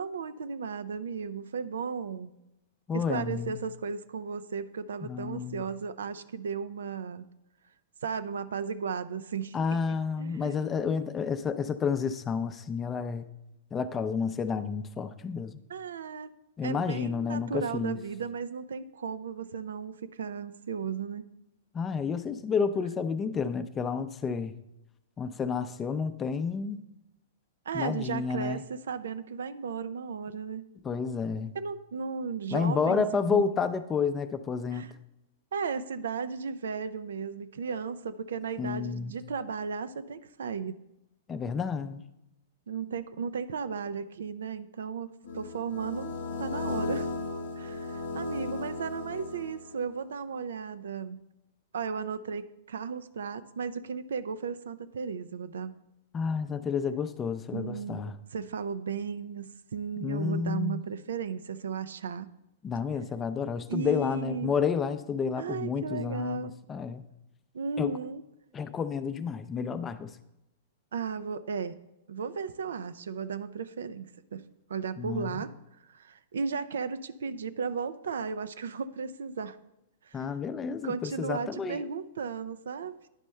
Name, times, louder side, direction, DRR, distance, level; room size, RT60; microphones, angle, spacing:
voice 1, 0.0-2.3 2.9-7.3 8.0-9.8 10.2-10.6 15.7-16.3 16.6-21.2 27.7-30.7 31.5-33.5 34.7-34.9 35.5-40.8 42.7-45.1 45.3-47.1 47.6-51.2 51.7-55.7 57.5-62.3 63.7-64.6 65.4-66.6 67.5-68.2 70.9-71.8 72.1-75.5 75.9-79.6 80.1-80.3 80.8-83.0, right 6 dB, 70° right, 13 dB, 0.4 m, -35 dB
voice 2, 2.9-3.6 5.0-5.7 9.5-13.3 13.7-15.6 16.6-18.0 21.7-24.5 25.2-26.8 27.7-28.6 30.8-31.5 32.5-34.9 38.6-39.1 41.3-42.0 56.1-58.1 60.0-60.8 62.6-67.0 67.8-68.0 68.5-70.1 75.0-75.3 80.1-81.8, left 6 dB, 20° left, 11 dB, 0.5 m, -30 dB
sound 1, 45.2-49.9, left 3 dB, 75° left, 0.8 m, -36 dB
9.8 x 5.2 x 3.3 m, 0.89 s
hypercardioid pair, 105°, 0 cm